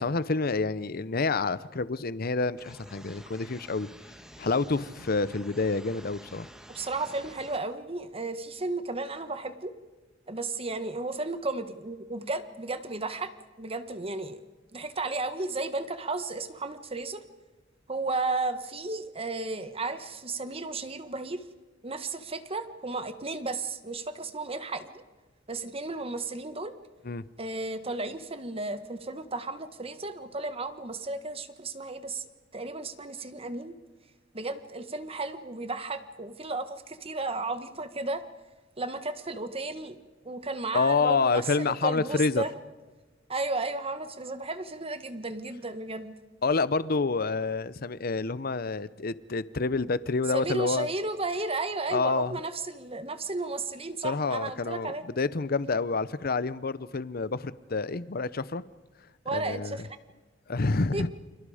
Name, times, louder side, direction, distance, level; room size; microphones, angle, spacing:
voice 1, 0.0-3.9 4.4-6.5 27.0-27.2 40.7-42.4 46.4-50.9 51.9-52.4 54.0-58.6 59.3-59.8 60.5-61.1, left 4 dB, 55° left, 0.8 m, -28 dB
sound 1, 2.6-7.6, equal, 5° right, 1.5 m, -50 dB
voice 2, 6.7-9.7 10.3-13.3 13.6-14.4 14.7-17.2 17.9-21.4 21.8-25.0 25.5-26.7 27.4-33.7 34.3-38.2 38.8-40.0 40.2-42.5 43.3-46.1 50.3-55.0 59.2-59.8 60.9-61.0, right 3 dB, 30° right, 1.5 m, -34 dB
29.5 x 27.5 x 5.0 m
head